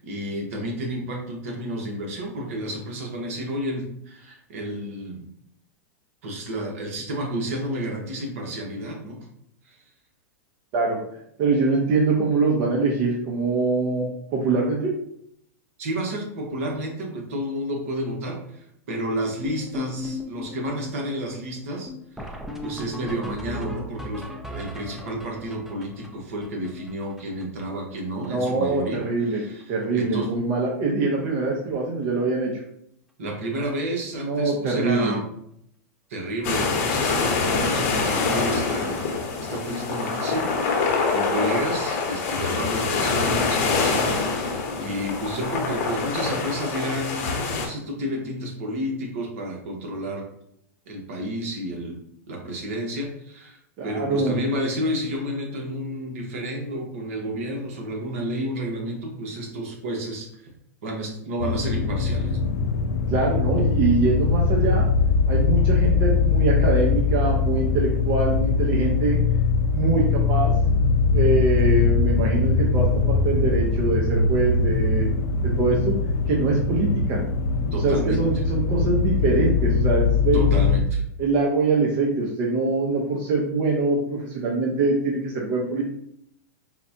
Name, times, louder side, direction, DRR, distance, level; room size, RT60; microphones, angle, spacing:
voice 1, 0.0-5.2 6.2-9.3 9.6-9.8 15.8-21.9 22.6-30.4 33.2-35.3 36.1-39.0 39.4-40.5 41.1-50.2 50.9-52.0 52.3-60.4 60.8-62.5 75.7-75.9 77.7-78.4 80.3-81.0, equal, 65° right, 1 dB, 1.0 m, -31 dB
voice 2, 11.4-14.9 28.3-29.4 29.7-32.5 34.2-35.2 53.8-54.4 63.1-64.9 65.3-69.2 69.7-70.5 71.1-75.1 75.4-75.9 76.3-77.2 77.8-80.6 81.2-85.8, right 3 dB, 45° right, -2 dB, 0.7 m, -23 dB
sound 1, 19.4-27.7 27.9-28.0 28.2-28.5 28.8-29.3 29.6-29.9 30.7-30.8 31.2-31.3 31.6-31.7 34.0-34.1 36.4-36.5, left 1 dB, 5° right, 0.4 m, -37 dB
sound 2, 36.4-47.7, left 4 dB, 55° left, 0.9 m, -25 dB
sound 3, 61.4-80.8, left 4 dB, 80° left, 0.4 m, -21 dB
4.1 x 2.1 x 2.6 m, 0.72 s
hypercardioid pair, 115°, 8 cm